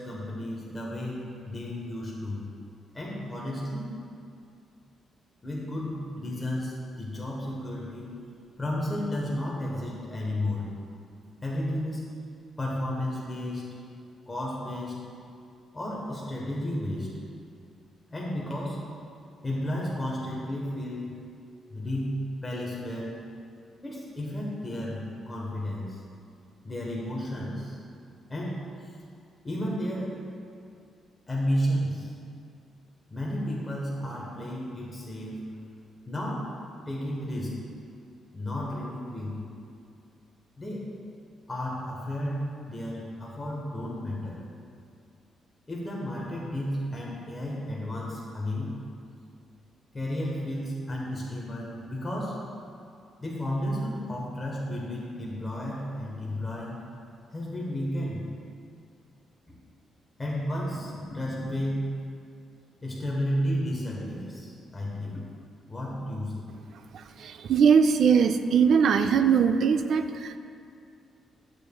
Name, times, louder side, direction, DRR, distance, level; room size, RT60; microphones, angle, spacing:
voice 1, 0.0-2.4 2.9-3.9 5.4-8.1 8.6-10.7 11.4-12.1 12.6-13.6 14.3-15.0 15.7-17.1 18.1-18.9 19.4-21.1 21.7-23.2 23.8-26.0 26.6-27.8 28.3-29.0 29.4-30.2 31.3-32.1 33.1-35.4 36.1-36.5 36.9-37.6 38.3-39.4 40.6-40.9 41.5-44.4 45.7-48.7 49.9-52.4 53.2-56.8 57.3-58.3 60.2-61.9 62.8-65.2 65.7-66.5, left 1 dB, 15° left, -4 dB, 0.9 m, -32 dB
voice 2, 66.9-70.4, right 6 dB, 55° right, 9 dB, 0.3 m, -21 dB
11.5 x 6.7 x 2.2 m, 2.4 s
cardioid pair, 175°, 0 cm